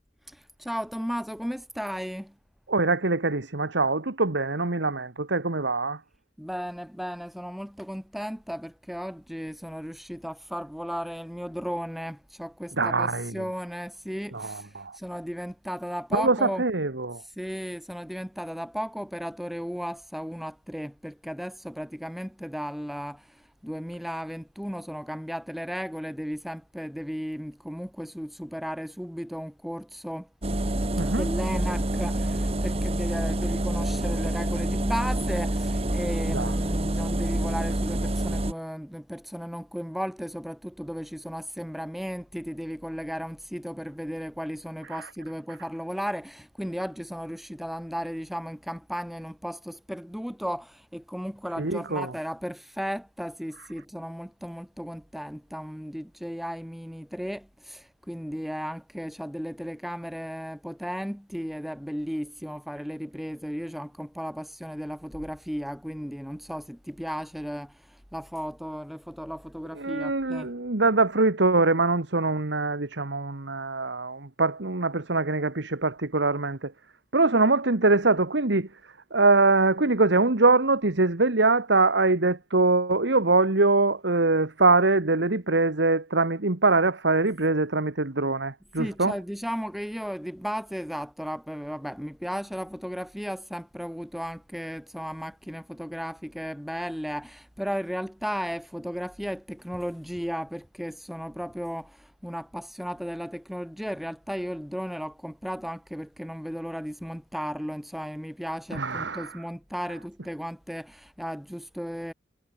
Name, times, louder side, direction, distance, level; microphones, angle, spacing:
voice 1, 0.3-2.3 6.4-16.7 17.1-30.3 31.2-70.5 88.8-112.1, equal, ahead, 1.8 m, -35 dB
voice 2, 2.7-6.0 12.8-13.3 14.3-15.0 16.1-17.2 31.0-31.3 36.3-36.5 44.9-45.1 51.6-52.1 69.8-76.7 77.1-78.7 79.1-89.2 108.7-109.4, right 3 dB, 70° right, 1.5 m, -23 dB
sound 1, 30.4-38.5, right 1 dB, 35° right, 1.6 m, -27 dB
head